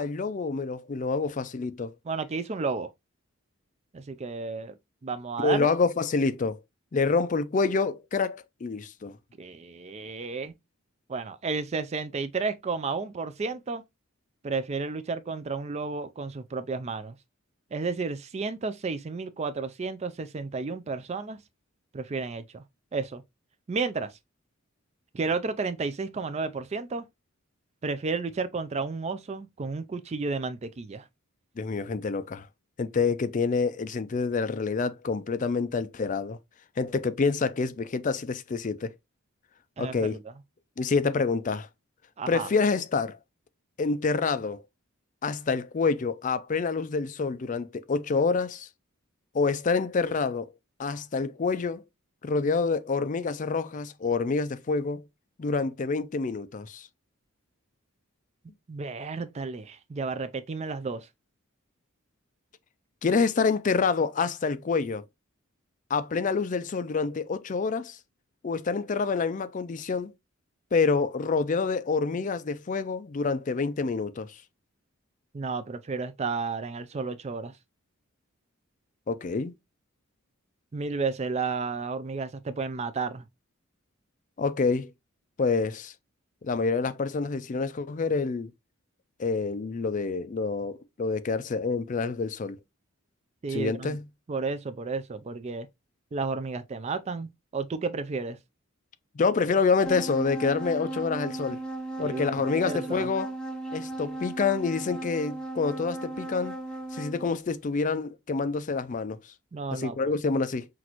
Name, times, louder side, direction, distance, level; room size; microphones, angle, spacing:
voice 1, 0.0-1.9 5.4-6.6 6.9-9.1 31.6-32.5 32.8-36.4 36.8-38.9 39.8-40.2 40.8-41.7 42.3-43.2 43.8-44.6 45.2-48.7 49.3-50.5 50.8-51.8 52.2-55.0 55.4-56.9 63.0-65.0 65.9-68.0 68.4-70.1 70.7-74.4 79.1-79.5 84.4-84.9 85.4-85.9 86.4-88.5 89.2-92.6 93.5-94.0 99.2-101.6 102.0-103.3 103.7-106.6 106.9-109.2 109.7-110.7, left 4 dB, 35° left, 0.4 m, -27 dB
voice 2, 2.0-2.9 3.9-4.7 5.0-5.7 9.4-10.5 11.1-13.8 14.4-17.2 17.7-21.4 21.9-22.6 22.9-23.2 23.7-24.1 25.1-27.0 27.8-31.1 39.8-40.2 42.2-42.5 58.7-61.1 75.3-77.5 80.7-83.2 93.4-94.0 94.3-95.7 96.1-98.4 102.0-103.1 109.5-110.1, right 4 dB, 30° right, 0.4 m, -32 dB
sound 1, 99.8-107.3, right 2 dB, 5° left, 0.7 m, -36 dB
6.0 x 2.5 x 2.9 m
head